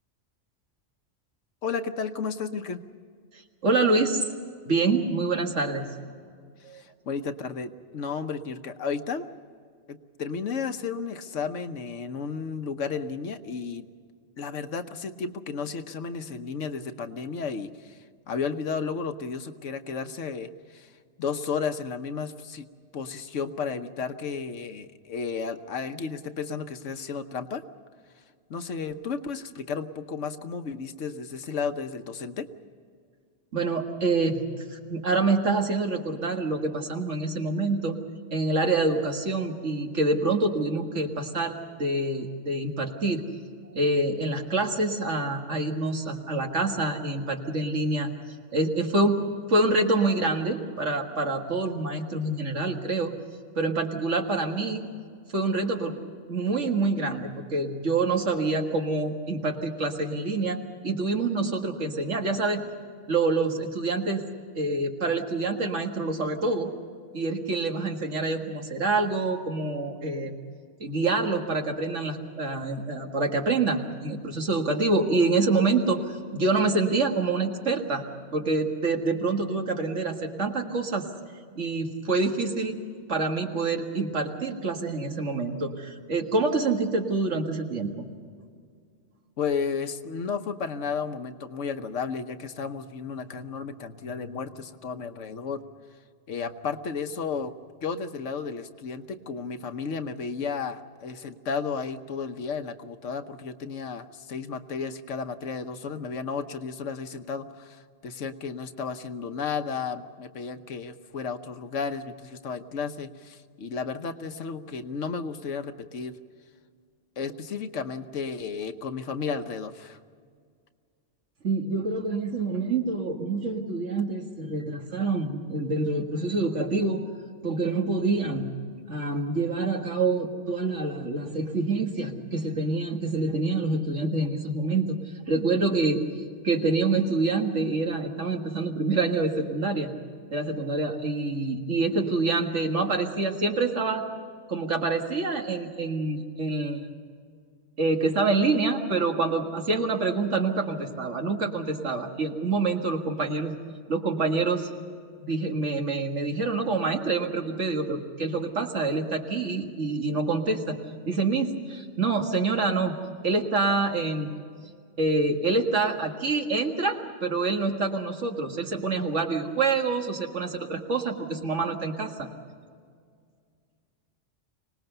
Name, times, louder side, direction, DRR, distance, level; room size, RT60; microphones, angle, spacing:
voice 1, 1.6-2.8 6.6-9.3 9.9-13.9 14.4-20.9 21.2-22.6 22.9-27.6 28.5-32.5 89.4-95.6 96.3-97.5 97.8-116.2 117.2-120.0, left 5 dB, 90° left, 9 dB, 1.3 m, -33 dB
voice 2, 3.6-4.3 4.7-5.9 6.7-6.8 33.5-34.4 34.7-38.0 38.3-43.2 43.7-48.1 48.5-49.2 49.5-53.1 53.6-54.8 55.3-55.9 56.3-62.6 63.1-64.2 64.6-66.7 67.1-70.3 70.8-78.0 78.3-81.1 81.6-82.8 83.1-87.9 121.4-127.0 127.4-128.5 128.9-135.0 135.3-136.0 136.4-139.9 140.3-144.0 144.5-146.9 147.8-153.5 153.9-154.7 155.2-160.8 161.1-162.9 163.2-164.4 165.0-172.3, right 3 dB, 80° right, 3 dB, 2.1 m, -26 dB
25.0 x 19.0 x 6.8 m, 2.1 s
omnidirectional pair, 1.2 m